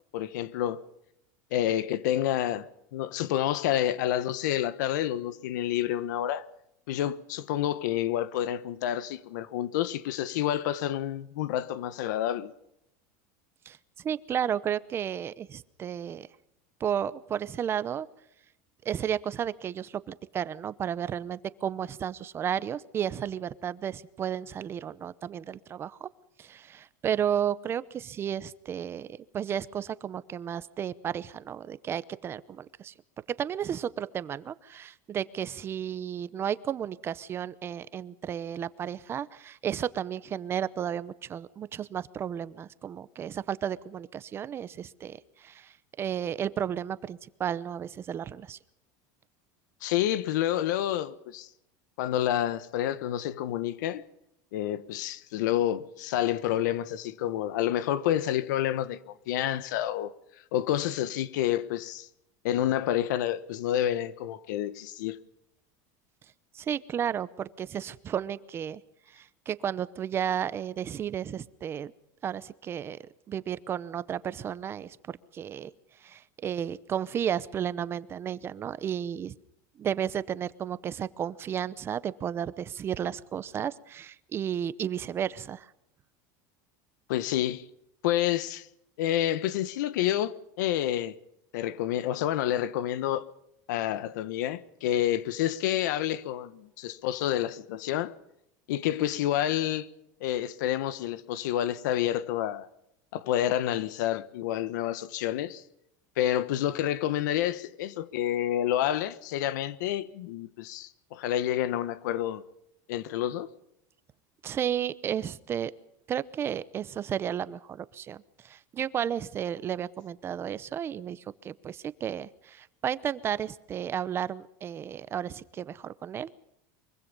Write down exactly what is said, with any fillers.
Por ejemplo, eh, que tenga, no- supongamos que a, a las doce de la tarde los dos tienen libre una hora, pues yo supongo que igual podrían juntarse y comer juntos y pues así igual pasan un, un rato más agradable. Sí, claro, creo que este, por, por ese lado eh, sería cosa de que ellos lo platicaran, ¿no? Para ver realmente cómo están sus horarios y esa libertad de si pueden salir o no también del trabajo. Pero creo que sí, este, pues ya es cosa como que más de pareja, ¿no? De que hay que tener comunicación. Porque también ese es otro tema, ¿no? De que si no hay comunicación eh, entre la pareja, eso también genera todavía muchos, muchos más problemas, como que esa falta de comunicación es este, eh, el problema principal, ¿no? A veces de la relación. Sí, pues luego, luego, pues cuando las parejas pues, no se comunican, eh, pues, pues luego salen problemas así como, a lo mejor pueden salir problemas de confianza o, o cosas así que pues en una pareja pues no deberían como que de existir. Sí, claro, porque se supone que, que cuando tú ya eh, decides, este, ahora sí que vivir con otra persona es porque eh, confías plenamente en ella, ¿no? Y debes de tener como que esa confianza de poder decir las cosas y, y viceversa. Pues sí, pues, eh, pues en sí lo que yo eh, te recomiendo, o sea, bueno, le recomiendo a, a tu amiga que pues es que hable con su esposo de la situación y que pues igual eh, esperemos si el esposo igual está abierto a, a poder analizar igual nuevas opciones, pero pues lo que recomendaría es eso, que lo hable seriamente y pues ojalá lleguen a un acuerdo entre los dos. Sí, este, creo que eso sería la mejor opción. Yo igual este, le había comentado eso y me dijo que pues sí, que va a intentar este, hablar eh, ahora sí que mejor con él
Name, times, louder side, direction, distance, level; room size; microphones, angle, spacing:
voice 1, 0.1-0.8 1.5-2.7 2.9-6.5 6.9-12.5 49.8-51.5 52.0-54.0 54.5-60.1 60.5-62.1 62.4-65.2 87.1-87.7 88.0-88.7 89.0-91.2 91.5-93.3 93.7-98.1 98.7-99.9 100.2-102.7 103.1-105.6 106.2-112.4 112.9-113.5, left 12 dB, 85° left, 1.4 m, -29 dB
voice 2, 13.7-16.3 16.8-18.1 18.8-26.1 26.4-32.9 33.3-48.6 66.5-68.8 69.1-71.9 72.2-73.0 73.3-75.0 75.3-75.7 76.0-79.3 79.8-85.7 114.4-115.7 116.1-126.3, right 9 dB, 25° right, 0.8 m, -33 dB
24.0 x 23.5 x 5.4 m
supercardioid pair, 155°, 10 cm